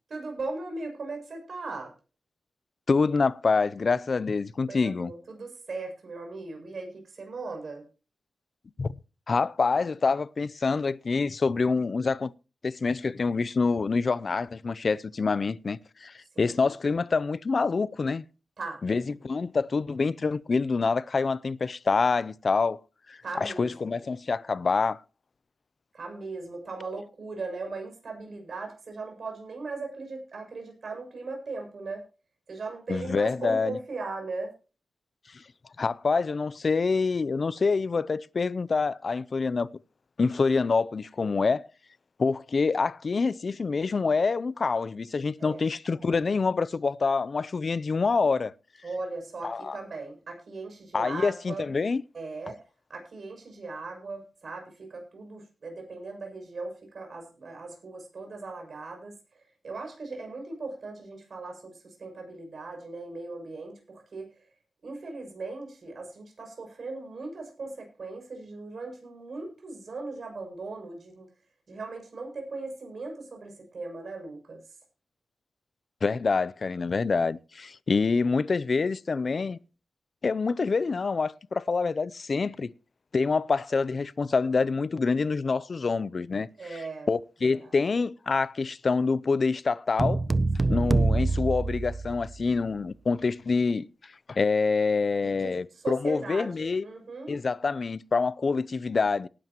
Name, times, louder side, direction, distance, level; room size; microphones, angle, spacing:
voice 1, 0.1-1.9 4.7-7.9 16.3-16.7 18.6-18.8 23.2-24.0 25.9-32.1 32.5-34.5 45.4-45.6 48.8-51.7 52.1-52.6 52.9-64.5 64.8-71.3 71.7-74.6 86.6-87.1 87.4-87.8 90.6-90.9 95.2-97.4, right 3 dB, 55° right, 6.9 m, -38 dB
voice 2, 2.9-5.1 8.8-8.9 9.3-12.3 12.6-18.2 18.8-22.8 23.1-25.0 32.9-33.8 35.3-35.4 35.8-39.7 40.2-41.7 42.2-48.5 49.4-49.7 50.9-52.0 76.0-79.6 80.2-82.7 83.1-86.5 87.1-90.2 90.7-93.9 94.3-96.9 97.3-99.3, left 4 dB, 45° left, 0.6 m, -26 dB
sound 1, 90.0-92.5, right 3 dB, 30° right, 0.6 m, -25 dB
18.5 x 11.0 x 3.0 m
wide cardioid pair, 130°, 0 cm